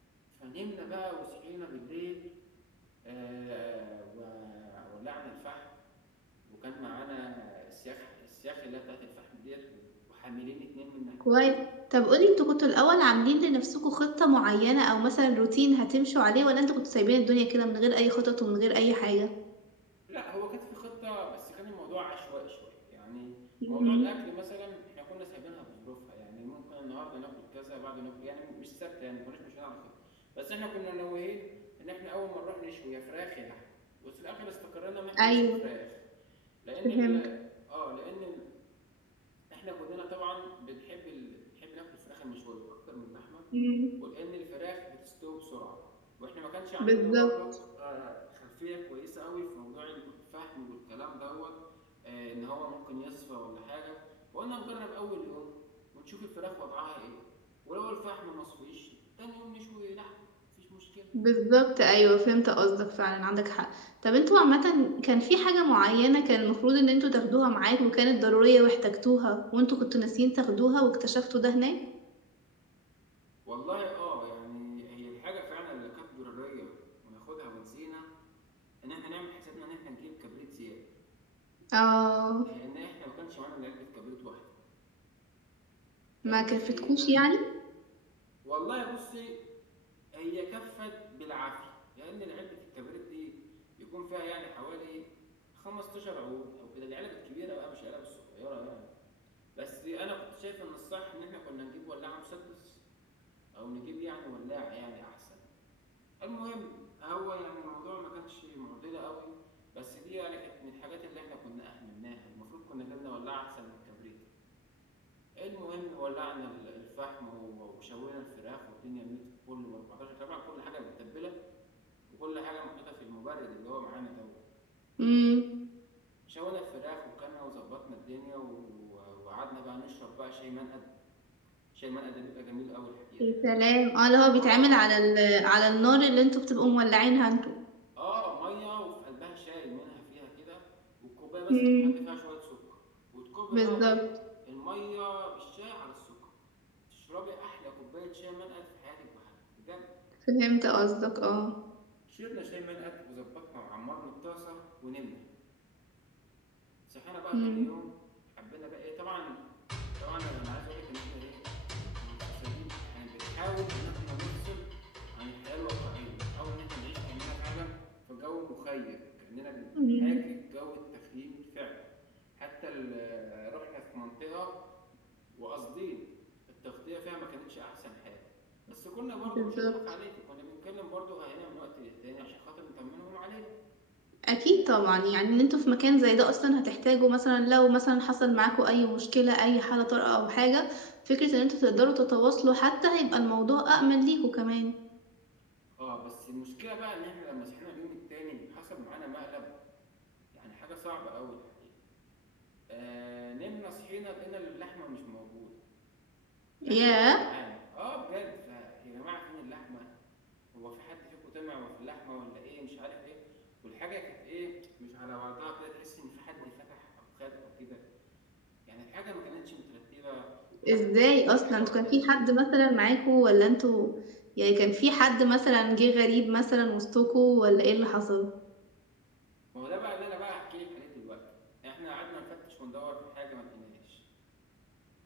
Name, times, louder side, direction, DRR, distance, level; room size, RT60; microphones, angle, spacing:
voice 1, 0.4-2.2 3.0-5.7 6.4-11.1 11.4-11.6 20.1-23.3 23.7-31.4 31.8-33.6 34.0-36.0 36.6-37.4 37.7-38.4 39.5-43.4 44.0-45.8 46.2-47.5 47.7-51.5 52.0-54.0 54.3-55.5 55.9-57.2 57.6-58.9 59.2-60.1 60.6-61.1 73.4-76.7 77.0-78.0 78.8-80.8 82.4-84.4 86.2-87.1 88.4-89.3 90.1-93.3 93.8-95.0 95.5-98.8 99.6-102.8 103.5-105.5 106.2-109.3 109.7-114.1 115.3-121.3 122.1-124.3 126.3-130.8 131.7-133.7 134.3-134.9 138.0-140.6 141.0-142.8 143.1-144.0 144.4-146.1 146.9-149.9 152.1-155.2 156.9-157.9 158.4-159.4 160.0-161.4 162.0-164.6 165.1-167.7 168.1-171.8 172.4-174.5 175.3-176.0 176.6-178.2 178.7-183.5 184.5-184.7 195.8-199.5 200.3-201.7 202.7-205.5 206.6-209.9 210.5-213.2 213.6-214.5 214.8-217.8 218.7-220.3 220.6-220.8 221.4-222.4 229.5-231.2 231.6-234.0, right 2 dB, 35° right, -3 dB, 3.4 m, -43 dB
voice 2, 11.9-19.3 23.6-24.1 35.2-35.6 36.8-37.2 43.5-43.9 46.8-47.3 61.1-71.8 81.7-82.5 86.2-86.6 86.9-87.4 125.0-125.4 133.2-137.5 141.5-141.9 143.5-144.0 150.3-151.5 157.3-157.7 169.8-170.2 179.4-179.7 184.3-194.7 206.6-207.2 220.6-223.9 224.4-228.3, right 3 dB, 60° right, 8 dB, 1.0 m, -24 dB
sound 1, 159.7-167.7, equal, ahead, 4.3 m, -42 dB
19.5 x 13.0 x 3.5 m, 1.1 s
head